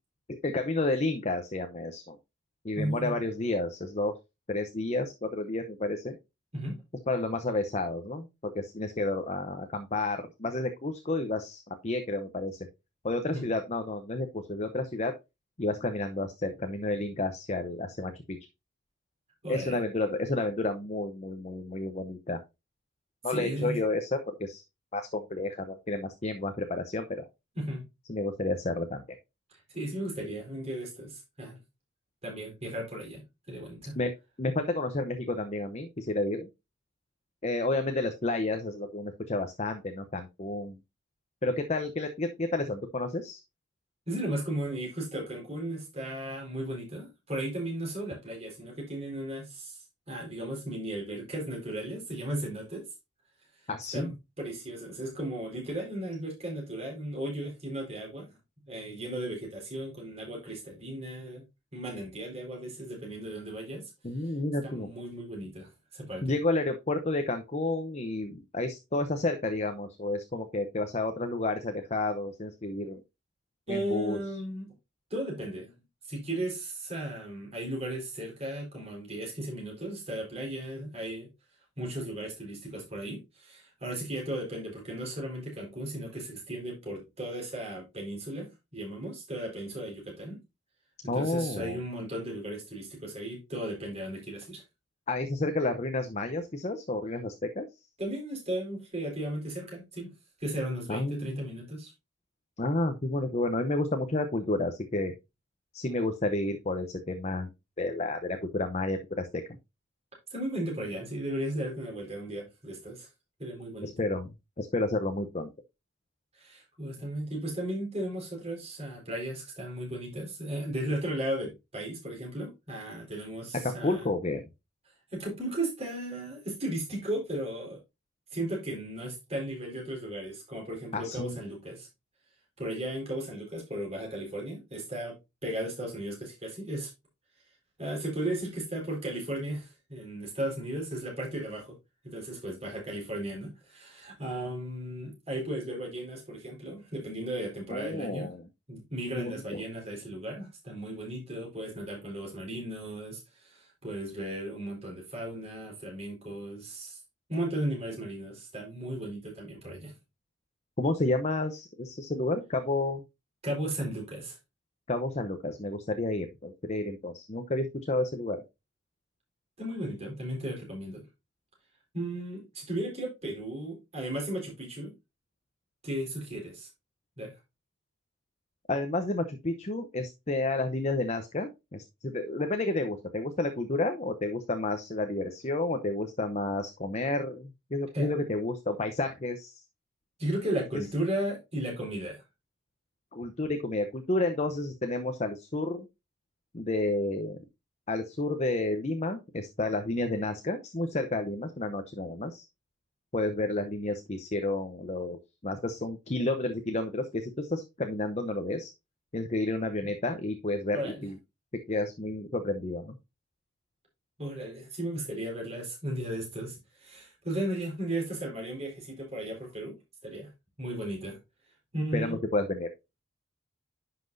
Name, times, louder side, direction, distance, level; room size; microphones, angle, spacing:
voice 1, 0.4-2.2 2.6-4.1 4.5-6.2 7.1-12.7 13.0-15.1 15.6-18.4 19.5-22.4 23.2-24.6 24.9-27.2 28.1-29.0 34.0-34.1 34.4-36.5 37.4-40.8 41.4-43.4 53.7-54.1 64.0-64.9 66.2-73.0 73.7-74.4 91.1-91.8 95.1-97.7 100.9-101.5 102.6-105.1 105.7-107.5 107.8-109.4 113.8-115.5 123.6-124.4 130.9-131.4 147.7-148.4 149.2-149.6 160.8-163.0 164.9-168.4 178.7-189.6 193.1-195.9 196.5-197.4 197.9-202.5 203.1-205.2 205.4-208.7 209.1-211.2 211.7-213.0 221.9-222.7, left 2 dB, 35° left, 0.8 m, -31 dB
voice 2, 2.8-3.2 6.5-6.8 13.3-13.5 19.4-19.8 23.2-23.8 27.5-27.8 29.5-31.6 32.2-33.9 44.1-49.8 50.1-52.8 53.9-54.1 54.4-58.3 58.6-61.4 61.7-63.8 64.6-66.4 73.7-74.7 75.1-75.7 76.1-81.3 81.8-90.4 91.0-94.6 98.0-100.1 100.4-101.9 110.3-113.1 113.4-113.9 116.3-124.1 125.2-127.8 128.3-131.9 132.6-135.1 135.4-136.9 137.8-141.7 142.0-148.3 148.7-157.0 157.3-159.9 163.4-164.4 169.6-171.0 171.9-174.9 175.8-176.7 177.2-177.3 187.9-188.1 190.2-192.2 209.8-209.9 210.7-211.0 214.2-219.7 220.0-220.3 220.6-221.2 221.7-222.2, right 1 dB, 30° right, 4.3 m, -35 dB
10.0 x 5.9 x 2.7 m
head